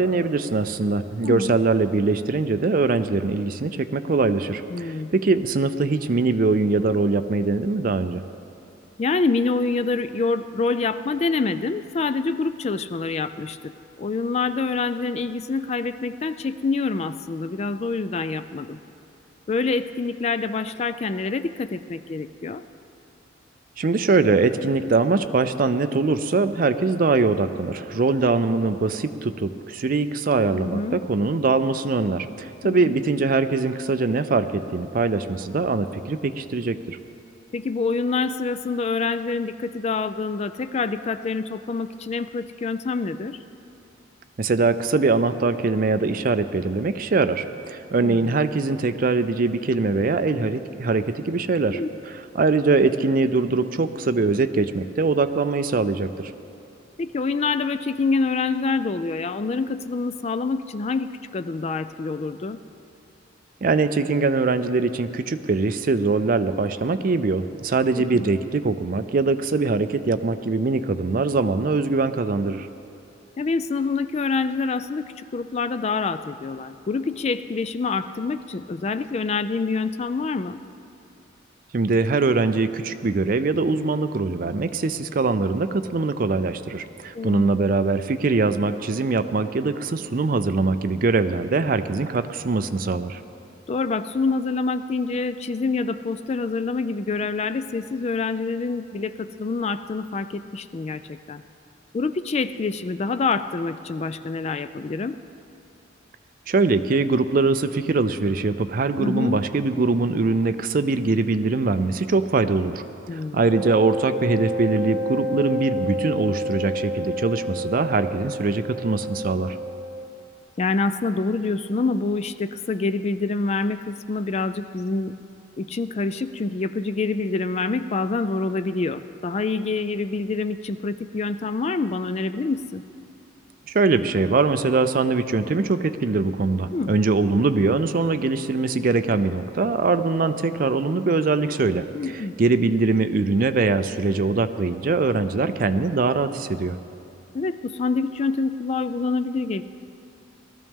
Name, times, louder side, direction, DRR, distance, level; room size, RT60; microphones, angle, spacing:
voice 1, 0.0-8.2 23.8-37.0 44.4-51.8 52.1-56.3 63.6-72.7 81.7-93.2 106.5-112.8 113.1-119.6 133.7-141.9 142.4-146.8, right 3 dB, 50° right, 11 dB, 0.5 m, -22 dB
voice 2, 1.2-1.6 4.7-5.1 9.0-13.7 14.0-18.8 19.5-22.6 30.5-31.0 32.6-32.9 37.5-43.4 48.0-48.3 51.7-51.9 57.0-62.6 68.1-68.3 73.4-80.6 87.1-87.5 93.7-101.4 101.9-105.2 109.0-109.4 113.1-113.4 120.6-125.1 125.6-132.8 136.7-137.0 141.9-142.4 147.3-149.6, left 4 dB, 35° left, 12 dB, 0.3 m, -26 dB
Wind instrument woodwind instrument, 113.5-120.1, equal, 5° left, 1.2 m, -29 dB
19.0 x 13.5 x 3.7 m, 2.7 s
head